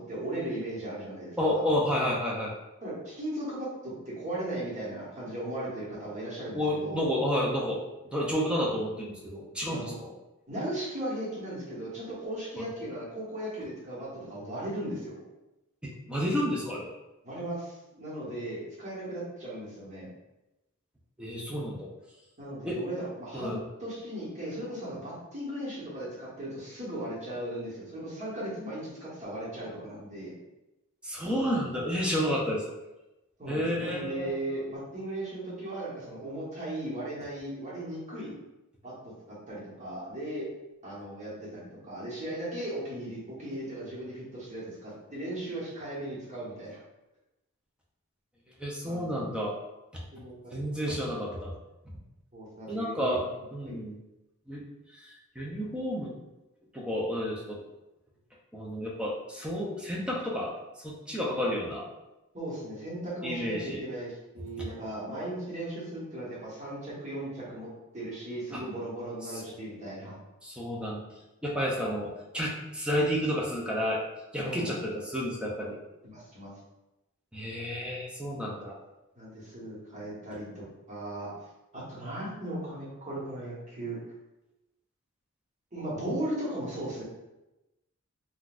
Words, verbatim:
って折れるイメージあるじゃないですあ、か。あ、はいはいはいはい。ただ金属バットって壊れないみたいな感じで思われている方もいらっしゃるんですけお、なんど、か、はい、なんか、だ丈夫なんだと思ってるんですけど、違うんですか？あの、軟式は平気なんですけど、ちゃんと硬式野は球とか高校野球で使うバットとか割れるんですよ。い。え、割れるんですかあれ？割れます。なので、使えなくなっちゃうんですよね。えー、そうなんだ。なので、え、どれだろう。まあ、半はい。年に一回、それこそあの、バッティング練習とかで使ってるとすぐ割れちゃうんですよ。それこそさんかげつ毎日使ってたら割れちゃうとかなんで、そうなんだ。えー、知らなかったです。そうなんです。なんえで、バッティング練習の時は、なんかその重たい、割れない、割れにくいバット使ったりとかで、あの、やってたりとか、で、試合だけお気に入り、お気に入りというか自分にフィットしてるやつ使って、練習は控えめに使うみたいな。ー、えー、そうはい。なんだ。そんな感じ全然知らですね。なかった。そうですね。あえ、とユニ、なんか、うはい。ん、ユ、ユニフォームとか、あれですか、あの、やっぱ、そう、洗濯とか、そっちがかかるようなそうですね。洗濯もイしなきゃいけメージ。ないし、なんか、毎日練習するってなると、やっぱさん着、よん着持ってるし、すあ、ぐボロボロになるし、みたいな。そうなん、やっぱりあれですか、あの、キャッ、スライディングとかするから、破けちゃったりとかするんですか、やっぱり？します、します。へえ、そうなんだ。なんですぐ変えたりとか、あと何にお金かかるかな、野球。まあ、ボールとかもそうですね。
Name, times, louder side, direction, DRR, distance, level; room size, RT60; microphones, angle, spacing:
voice 1, 0.0-1.6 2.8-7.1 9.7-10.0 10.5-15.2 17.2-20.1 22.4-30.3 33.4-38.4 38.8-40.5 40.8-46.8 48.9-49.3 50.1-50.6 52.3-53.2 53.6-53.8 62.3-67.7 67.9-70.1 74.4-74.8 76.0-76.5 79.2-81.3 81.7-84.0 85.7-87.0, right 1 dB, 30° right, -8 dB, 1.1 m, -37 dB
voice 2, 1.4-2.5 6.5-10.1 12.6-12.7 15.8-16.9 21.2-21.9 22.7-22.8 23.3-23.6 31.0-32.6 33.5-34.3 48.6-49.5 50.5-51.5 52.7-53.2 53.5-54.0 54.5-54.6 54.9-56.1 56.7-57.6 58.5-60.5 60.8-61.8 63.2-63.8 68.5-68.6 69.2-69.4 70.4-71.0 71.4-74.0 74.3-75.8 77.3-78.7, equal, 5° right, -4 dB, 0.5 m, -31 dB
3.8 x 2.3 x 2.4 m, 0.99 s
head